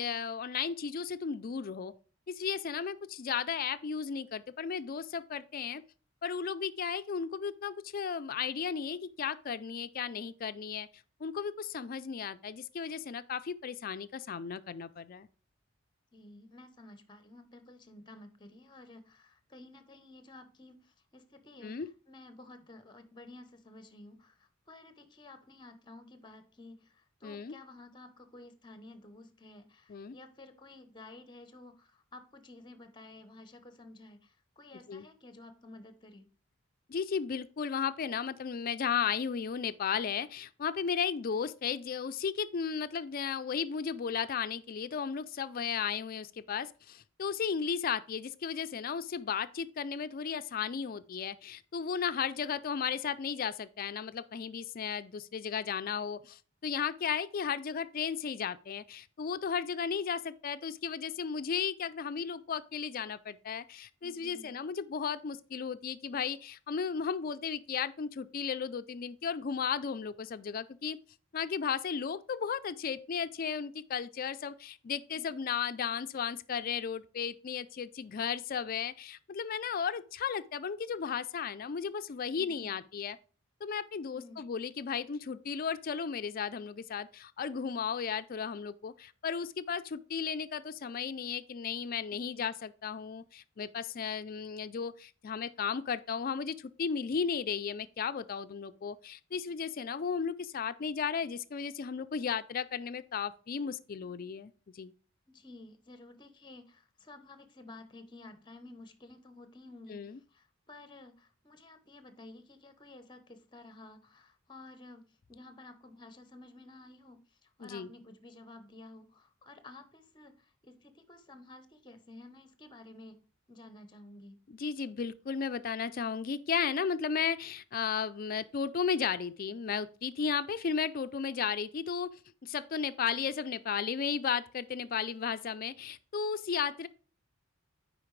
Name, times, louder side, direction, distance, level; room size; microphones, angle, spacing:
voice 1, 0.0-1.9 2.3-5.8 6.2-10.9 11.2-15.3 21.6-21.9 27.2-27.5 29.9-30.1 34.9-35.1 36.9-71.0 71.3-83.2 83.6-104.9 109.9-110.2 117.6-117.9 124.5-136.9, left 6 dB, 45° left, 0.4 m, -35 dB
voice 2, 16.1-36.3 64.0-64.5 75.1-75.5 82.4-82.7 84.1-84.4 92.1-92.4 105.3-123.2 123.5-124.4, left 2 dB, 25° left, 0.8 m, -53 dB
8.5 x 5.1 x 3.2 m
head